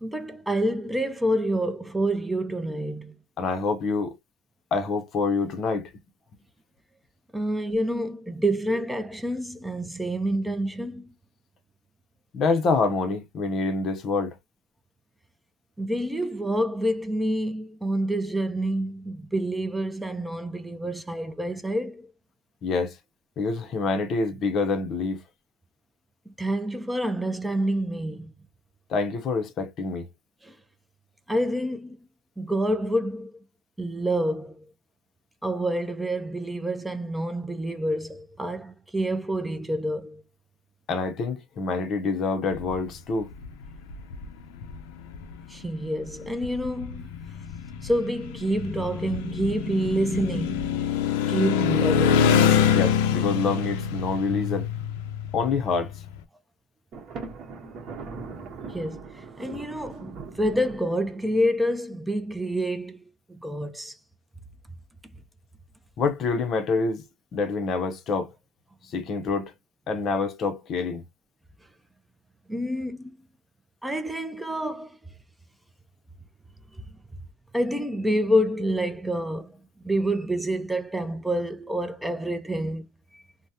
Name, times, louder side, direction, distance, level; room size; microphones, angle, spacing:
voice 1, 0.0-3.2 7.3-11.1 15.8-22.1 26.4-28.3 30.4-30.5 31.3-32.0 32.4-33.3 33.8-34.6 35.4-40.2 45.5-47.1 47.8-50.7 51.3-52.3 58.1-63.0 63.3-64.0 72.5-73.1 73.8-75.0 76.7-76.8 77.5-79.6 79.8-82.9 83.1-83.2, right 1 dB, 5° right, 0.4 m, -28 dB
voice 2, 3.4-4.2 4.7-5.9 12.3-14.4 22.6-23.0 23.4-25.2 28.9-30.0 40.9-43.3 52.7-54.7 55.3-55.9 66.0-67.0 67.3-68.3 68.9-69.5 69.9-71.0, left 4 dB, 40° left, 0.6 m, -26 dB
sound 1, 42.5-42.9 43.3-44.3 44.6-44.8 45.1-45.3 46.0-46.1 46.3-56.1, left 8 dB, 90° left, 0.5 m, -25 dB
Thunder, 56.9-61.5, right 4 dB, 45° right, 1.0 m, -40 dB
3.4 x 2.0 x 2.7 m
cardioid pair, 135°, 0 cm